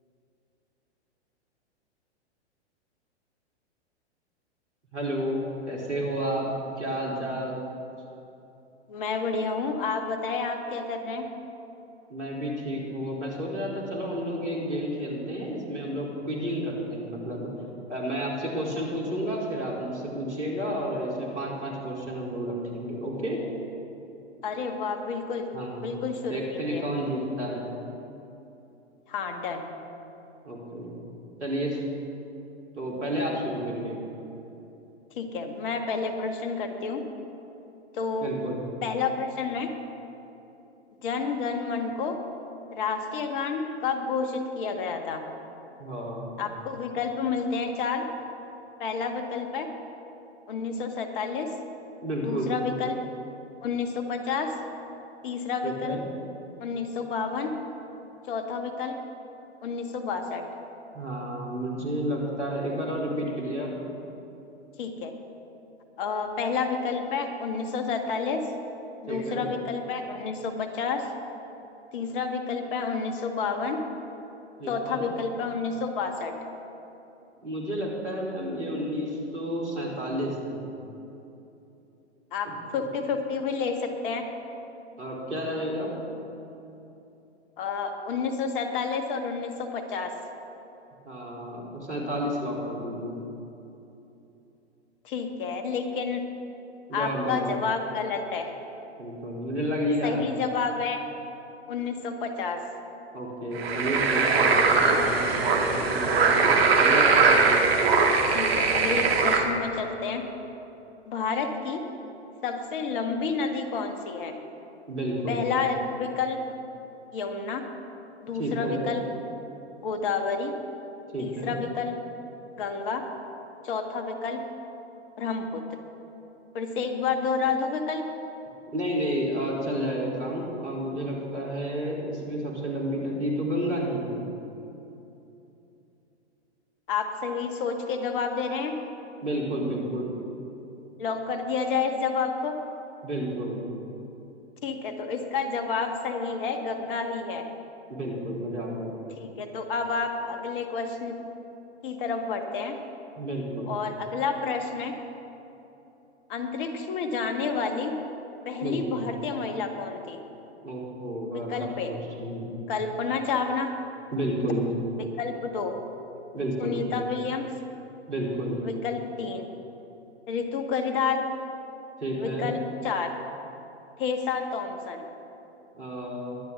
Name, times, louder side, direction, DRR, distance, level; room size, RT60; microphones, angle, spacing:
voice 1, 4.9-6.5 6.8-7.6 12.1-17.5 17.9-23.4 25.5-25.9 26.3-27.7 30.4-30.9 31.4-31.8 32.8-34.0 38.2-38.6 45.8-46.4 52.0-52.5 55.6-56.0 60.9-63.7 69.1-69.5 74.6-75.1 77.4-80.6 85.0-85.9 91.0-93.2 96.9-97.4 99.0-100.4 103.1-107.5 114.9-115.4 118.4-118.9 121.1-121.6 128.7-134.2 139.2-140.1 143.0-143.6 147.9-149.0 153.2-153.8 158.6-159.0 160.6-162.5 164.1-164.7 166.3-166.8 168.1-168.6 172.0-172.5 175.8-176.4, equal, 85° right, -2 dB, 3.3 m, -31 dB
voice 2, 8.9-11.2 24.4-25.5 25.8-26.8 29.1-29.7 35.2-37.0 37.9-38.3 38.8-39.7 41.0-42.2 42.7-45.2 46.4-48.1 48.8-49.7 50.5-51.5 52.2-52.9 53.6-54.5 55.2-56.0 56.6-57.5 58.2-59.0 59.6-60.4 64.8-65.1 66.0-68.4 69.0-71.0 71.9-73.8 74.7-76.3 82.3-84.2 87.6-90.1 95.0-96.2 96.9-98.4 100.0-101.0 101.7-102.6 108.3-110.2 111.1-111.8 112.4-114.3 115.3-116.5 117.1-117.6 118.2-119.0 119.8-120.5 121.2-121.9 122.6-123.0 123.6-124.4 125.2-125.6 126.5-128.0 136.9-138.7 141.0-142.5 144.6-147.4 149.2-151.2 151.8-152.7 153.7-154.9 156.3-157.9 158.4-160.2 161.3-161.9 162.7-163.7 165.2-165.7 166.6-167.5 168.6-169.5 170.3-171.2 172.2-173.1 174.0-175.0, left 5 dB, 50° left, 5 dB, 1.5 m, -30 dB
sound 1, 103.6-109.4, right 4 dB, 60° right, 1.8 m, -21 dB
22.0 x 9.6 x 3.5 m, 2.9 s
figure-of-eight pair, 110°, 34 cm